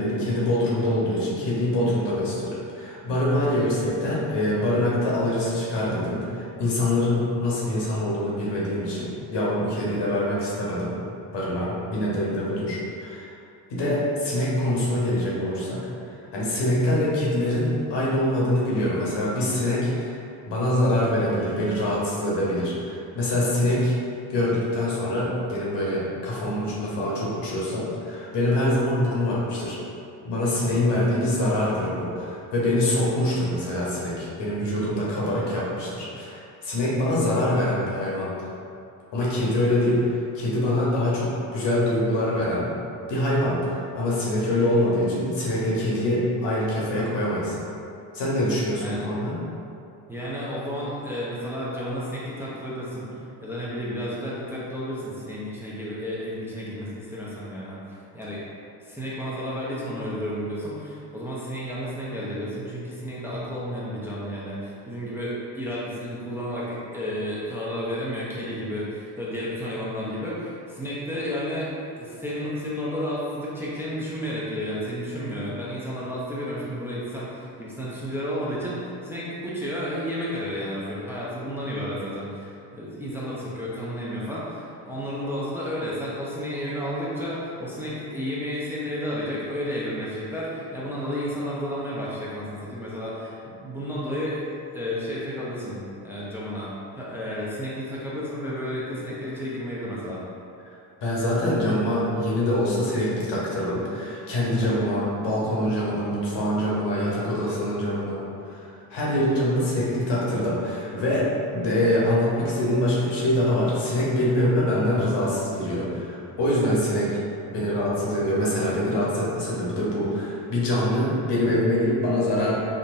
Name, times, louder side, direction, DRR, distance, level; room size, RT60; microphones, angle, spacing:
voice 1, 0.0-11.0 11.3-13.3 13.7-15.9 16.3-20.2 20.5-24.0 24.3-29.8 30.2-38.3 39.1-40.1 40.3-42.7 43.1-47.6 48.1-49.4 101.0-117.2 117.5-122.5, left 1 dB, 60° left, -6 dB, 1.1 m, -24 dB
voice 2, 50.1-58.4 58.8-71.7 72.0-94.4 94.7-100.2, equal, 5° right, -8 dB, 0.6 m, -32 dB
3.8 x 2.1 x 2.6 m, 2.5 s
supercardioid pair, 60°, 47 cm